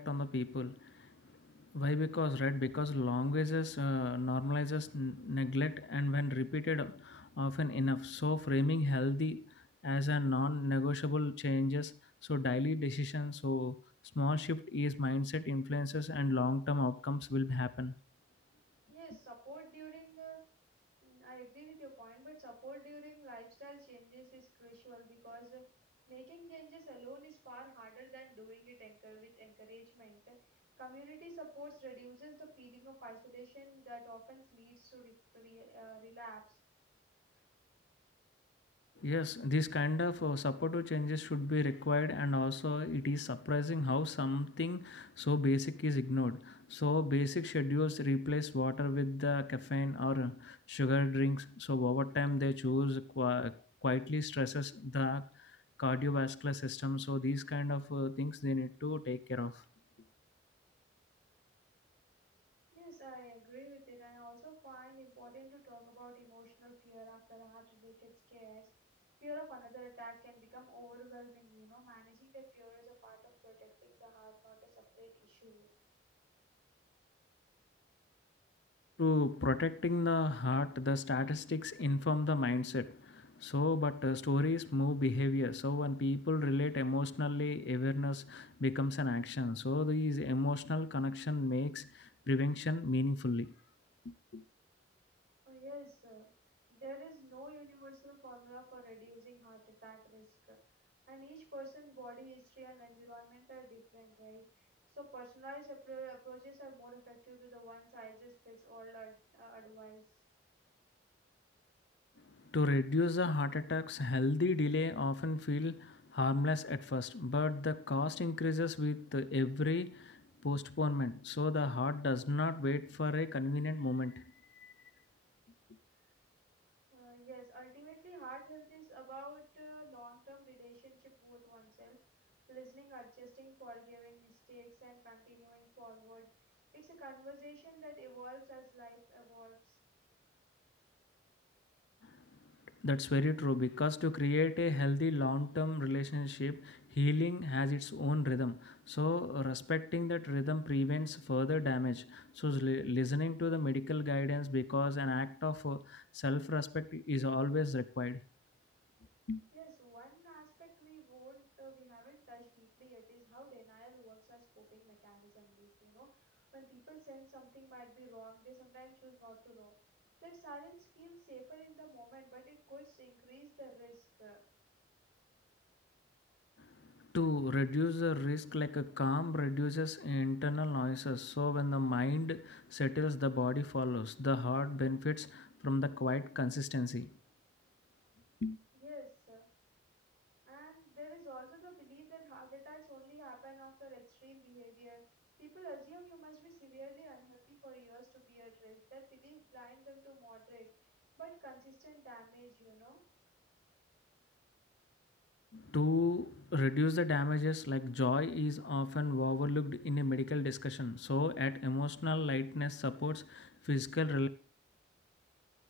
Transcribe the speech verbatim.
on the people. Why? Because right, because languages uh, normalizes n- neglect, and when repeated often enough, so framing healthy as a non-negotiable changes, so daily decisions, so small shift is mindset influences and long-term outcomes will happen. Yes, support during uh, Mm, I agree with your point, but support during lifestyle changes is crucial because uh, making changes alone is far harder than doing it encour- with encouragement. Community supports reduces the feeling of isolation that often leads to re- re- uh, relapse. Yes, this kind of uh, supportive changes should be required, and also it is surprising how something so basic is ignored. So, basic schedules replace water with the caffeine or uh, sugar drinks. So, over time, they choose qui- quietly stresses the cardiovascular system. So, these kind of uh, things they need to take care of. Yes, I agree with it. I also find important to talk about emotional fear after heart-related scares. Fear of another attack can become overwhelming. You know, managing that fear is a part of protecting the heart, not a separate issue. To protecting the heart, the statistics inform the mindset. So but uh, stories move behavior. So when people relate emotionally, awareness becomes an action. So these emotional connection makes prevention meaningfully. Uh, yes, uh, there is no universal formula for reducing heart attack risk, uh, and each person's body history and environment are different, right? So, personalized appro- approaches are more effective to the one sizes fits all ad- uh, advice. To reduce the heart attacks, healthy delay often feel harmless at first, but the cost increases with every postponement. So the heart does not wait for a convenient moment. Uh, yes, ultimately, heart health is about uh, long-term relationship with oneself, listening, adjusting, forgiving mistakes, and continuing forward. It's a conversation that evolves as life evolves. That's very true, because to create a healthy long term relationship, healing has its own rhythm. So, respecting that rhythm prevents further damage. So, li- listening to the medical guidance because an act of self respect is always required. Yes, one aspect we won't uh, we haven't touched deeply yet is how denial works as coping mechanism. This, you know, when people sense something might be wrong, they sometimes choose not to know. That silence feels safer in the moment, but it could increase the risk. Uh, To reduce the risk, like a calm reduces internal noises. So, when the mind settles, the body follows. The heart benefits from the quiet consistency. yes, uh, and there is also the belief that heart attacks only happen after extreme behavior. People assume you must be severely unhealthy for years to be at risk. That belief blinds them to moderate but consistent damage, you know. To reduce the damages, like joy is often overlooked in a medical discussion. So, at emotional lightness supports physical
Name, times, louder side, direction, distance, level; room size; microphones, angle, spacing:
voice 1, 0.0-1.4 1.7-9.5 9.8-12.0 12.3-13.8 14.1-17.9 39.0-55.5 55.8-59.6 79.0-93.5 94.0-94.4 112.3-124.2 124.6-124.7 142.0-142.1 142.8-158.2 159.3-159.4 176.6-176.7 177.0-187.1 188.4-188.6 205.5-214.3, left 2 dB, 75° left, 0.7 m, -33 dB
voice 2, 18.9-20.4 21.0-25.6 26.1-30.3 30.8-36.6 62.7-68.6 69.2-73.2 73.4-74.6 74.9-75.7 95.4-96.3 96.7-100.6 101.1-104.4 105.0-110.0 126.9-132.0 132.5-136.3 136.7-139.8 159.5-166.1 166.5-169.7 170.2-174.4 188.7-189.5 190.5-195.0 195.4-200.7 201.2-203.0, right 1 dB, 65° right, 7.8 m, -52 dB
16.0 x 9.7 x 3.3 m
head